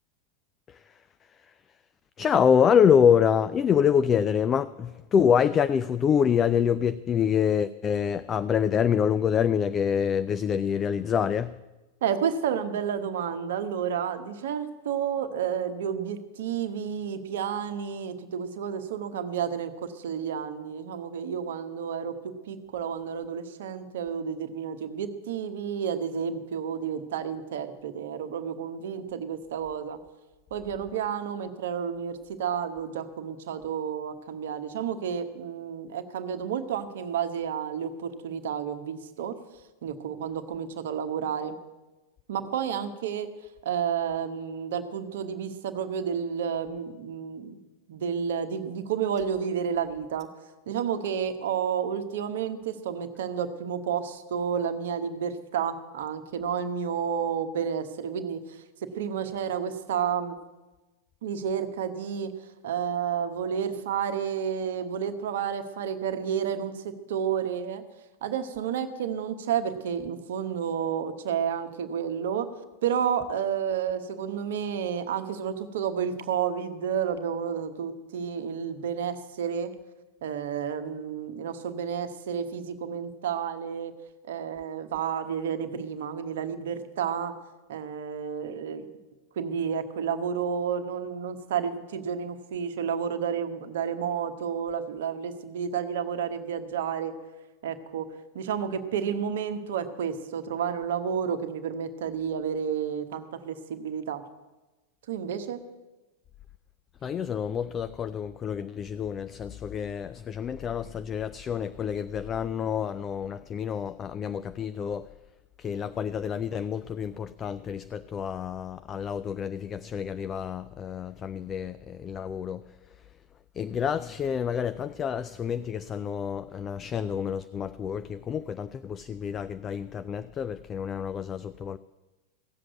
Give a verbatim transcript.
Ciao, allora, io ti volevo chiedere, ma tu hai piani futuri, hai degli obiettivi che eh, a breve termine o a lungo termine che desideri realizzare? Eh, questa è una bella domanda. Allora, di certo eh, gli obiettivi, i piani e tutte queste cose sono cambiate nel corso degli anni. Diciamo che io quando ero più piccola, quando ero adolescente, avevo determinati obiettivi, ad esempio diventare interprete, ero proprio convinta di questa cosa. Poi piano piano, mentre ero all'università, avevo già cominciato a cambiare. Diciamo che mh, è cambiato molto anche in base alle opportunità che ho visto, quindi ho com- quando ho cominciato a lavorare ma poi anche ehm, dal punto di vista proprio del, mm, del- di, di come voglio vivere la vita. Diciamo che ho, ultimamente sto mettendo al primo posto la mia libertà, anche no? Il mio benessere. Quindi se prima c'era questa ricerca di eh, voler fare, voler provare a fare carriera in un settore, adesso non è che non c'è perché in fondo c'è anche quello, però eh, secondo me anche e soprattutto dopo il Covid, l'abbiamo notato tutti, il benessere, ehm, il nostro benessere fisico-mentale eh, va, viene prima, quindi la libertà. eh, quindi ecco, il lavoro, non, non stare tutti i giorni in ufficio, il lavoro da, re- da remoto, la, la flessibilità di lavorare e viaggiare. Ecco, diciamo che per il momento è questo, trovare un lavoro che mi permetta di avere tanta flessibilità. Tu invece? Ah, io sono molto d'accordo con quello che dici tu, nel senso che specialmente la nostra generazione e quelle che verranno hanno un attimino, abbiamo capito che la qualità della vita è molto più importante rispetto a- all'autogratificazione che arriva eh, tramite eh, il lavoro. E grazie magari a tanti a- strumenti che stanno eh, nascendo come lo smart working, comunque tante possibilità che dà internet, perché non è una cosa sottovalutata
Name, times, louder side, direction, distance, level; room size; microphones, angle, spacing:
voice 1, 0.7-1.6 2.2-11.6 107.0-115.1 115.6-122.6 123.5-131.8, left 8 dB, 25° left, 0.4 m, -26 dB
voice 2, 12.0-30.0 30.5-39.4 39.8-41.6 42.3-43.3 43.6-47.6 47.9-50.3 50.7-60.3 61.2-67.8 68.2-72.5 72.8-79.7 80.2-83.9 84.3-87.3 87.7-88.9 89.4-97.2 97.6-98.1 98.3-104.2 105.1-105.6, right 8 dB, 55° right, 1.1 m, -31 dB
15.5 x 7.7 x 9.1 m
figure-of-eight pair, 90°, 0 cm